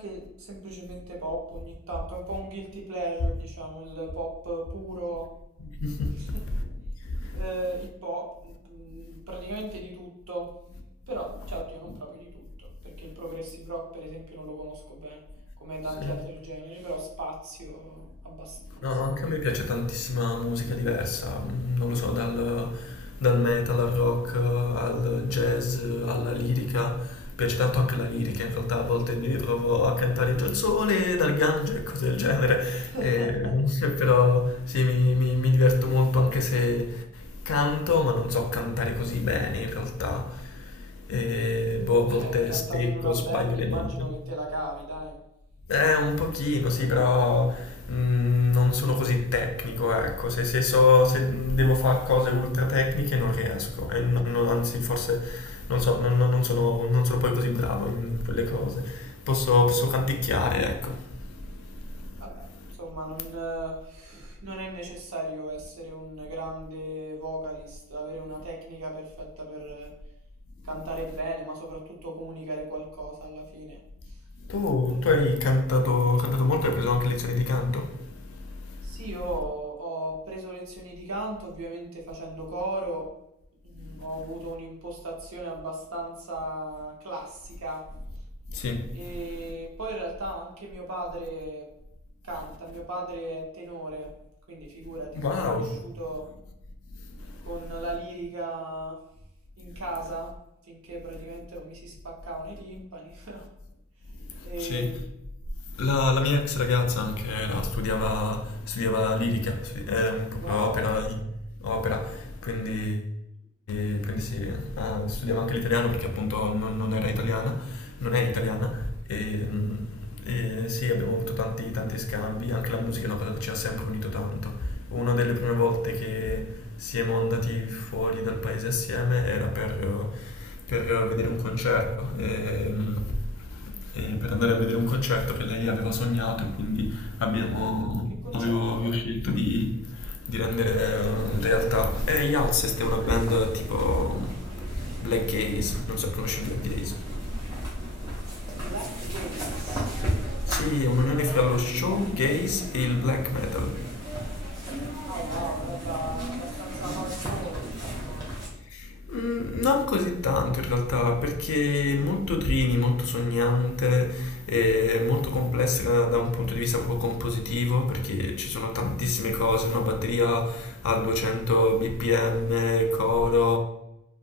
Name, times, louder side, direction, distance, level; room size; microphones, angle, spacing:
voice 1, 0.0-5.3 6.2-6.3 7.3-10.5 11.1-15.2 15.6-18.9 32.9-33.3 42.1-45.2 62.2-62.4 62.8-69.9 70.7-73.8 74.9-75.1 78.8-83.0 83.6-87.8 88.9-91.7 92.2-94.1 94.5-96.2 97.4-99.0 99.6-100.3 100.7-103.5 104.4-105.0 110.4-110.9 137.5-137.7 138.2-138.9 148.5-149.9 155.1-158.2, right 1 dB, 85° right, 0.7 m, -36 dB
voice 2, 5.6-7.4 16.0-16.1 18.7-44.1 45.7-62.7 74.4-79.1 83.8-84.0 88.5-89.5 95.1-95.8 96.9-97.5 99.7-99.8 104.3-104.9 105.7-111.2 111.6-113.1 113.7-148.7 150.4-155.1 158.7-173.6, left 3 dB, 80° left, 0.4 m, -26 dB
sound 1, 140.7-158.5, equal, 20° right, 0.6 m, -34 dB
2.6 x 2.2 x 2.6 m
head